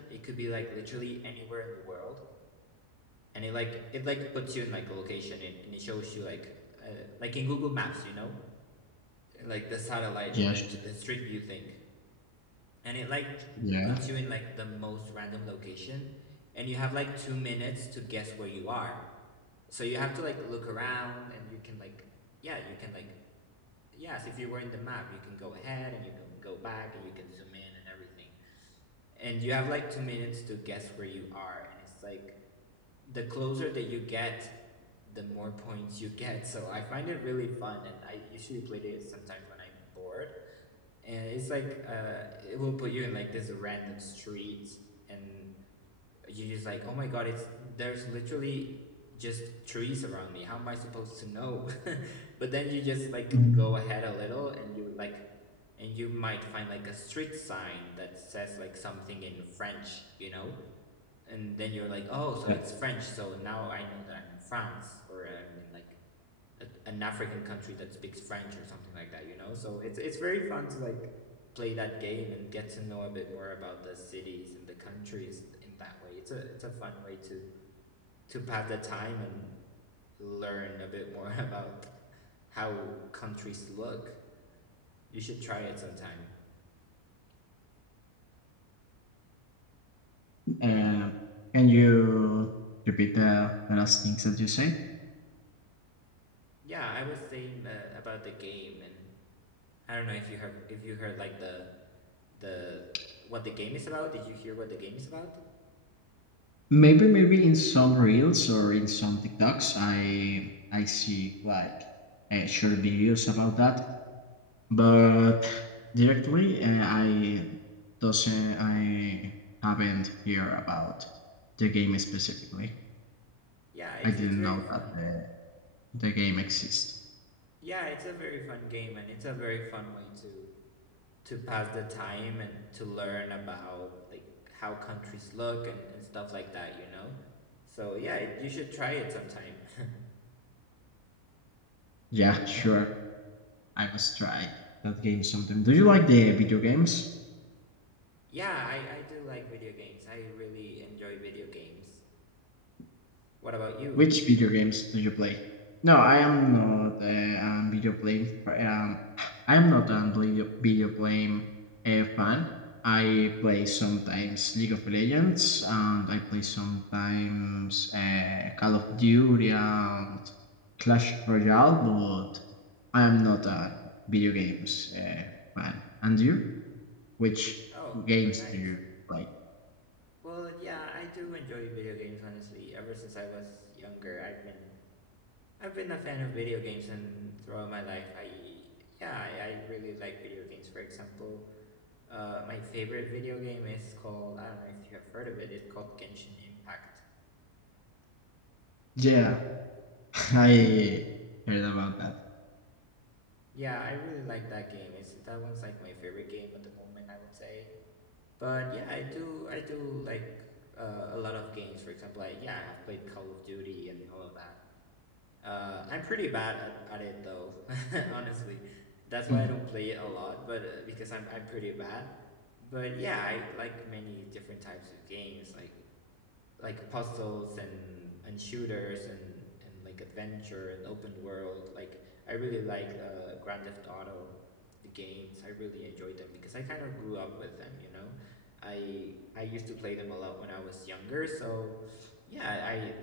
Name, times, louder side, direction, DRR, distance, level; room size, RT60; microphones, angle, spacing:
voice 1, 0.0-2.2 3.3-8.4 9.3-11.8 12.8-13.3 13.8-19.0 19.7-21.9 22.4-23.1 23.9-28.8 29.2-32.2 33.1-34.5 35.1-40.7 41.0-44.8 45.1-45.5 46.2-48.7 49.1-55.1 55.8-60.6 61.2-65.8 66.6-71.0 71.6-77.4 78.3-79.5 80.2-81.8 82.1-82.3 82.5-84.2 85.1-86.3 96.6-99.1 99.9-101.7 102.3-102.8 103.2-105.3 123.7-125.0 127.6-130.5 131.2-137.2 137.7-139.9 148.3-152.0 153.4-154.0 177.7-178.1 178.4-178.6 180.2-184.7 185.6-188.7 189.0-191.4 192.1-196.8 203.5-207.7 208.4-210.2 210.7-214.5 215.4-222.1 222.6-225.7 226.6-234.3 234.8-243.0, left 1 dB, 40° left, 0 dB, 3.6 m, -39 dB
voice 2, 13.6-14.0 53.3-53.7 62.5-62.6 90.5-91.1 91.5-92.5 92.9-94.7 106.7-111.7 112.3-113.8 114.7-115.6 115.9-117.5 118.0-119.3 119.6-120.9 121.6-122.7 124.0-125.3 125.9-126.9 142.1-142.9 143.8-144.5 144.8-147.1 154.0-155.4 155.8-161.4 161.8-162.5 162.8-170.2 170.8-172.3 172.9-173.8 174.1-175.3 175.6-176.4 177.2-177.5 177.9-178.8 179.1-179.3 199.0-199.4 200.1-201.0 201.5-202.1 219.3-219.5, left 2 dB, 15° left, 5 dB, 0.9 m, -25 dB
23.0 x 15.0 x 7.7 m, 1.4 s
omnidirectional pair, 1.5 m